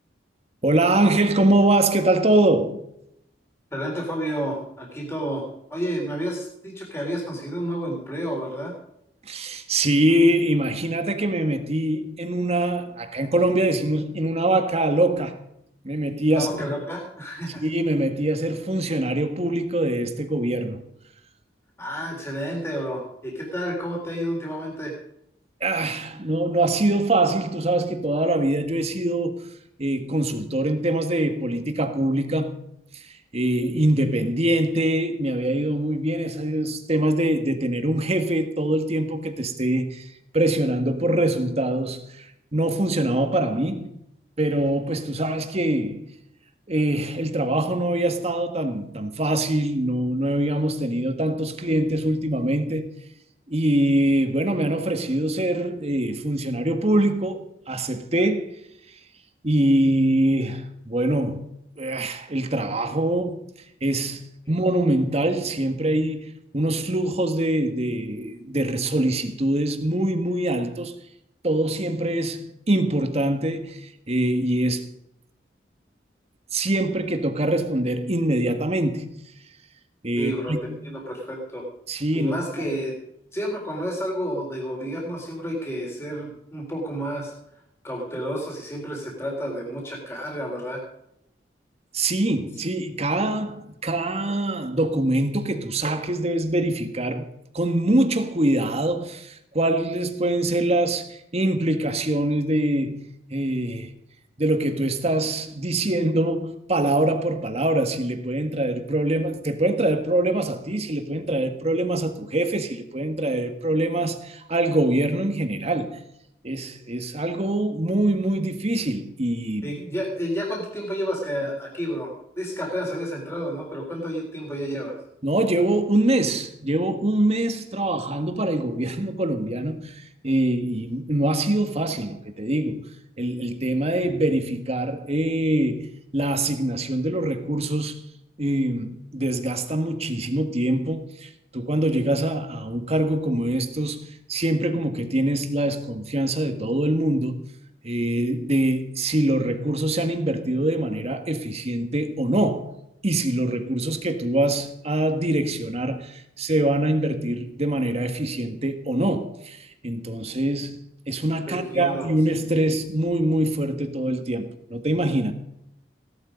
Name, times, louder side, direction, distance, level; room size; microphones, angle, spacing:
voice 1, 0.6-2.8 9.3-15.4 15.8-16.5 17.5-20.8 25.6-29.5 29.8-32.6 32.9-40.1 40.3-44.0 44.4-46.1 46.7-52.9 53.5-58.5 59.4-63.4 63.8-70.9 71.4-74.9 76.5-79.2 80.0-80.8 81.9-82.8 91.9-97.3 97.5-103.9 104.4-116.0 116.4-119.7 125.2-132.9 133.2-138.0 138.4-147.5 147.8-152.7 153.0-165.3, right 1 dB, 35° right, 1.7 m, -24 dB
voice 2, 3.7-8.7 16.3-17.6 21.8-24.9 80.2-80.5 80.8-81.7 82.1-83.0 83.3-87.3 87.8-90.8 119.6-125.0 161.5-162.1, equal, 15° left, 4.1 m, -30 dB
17.0 x 12.0 x 5.3 m
head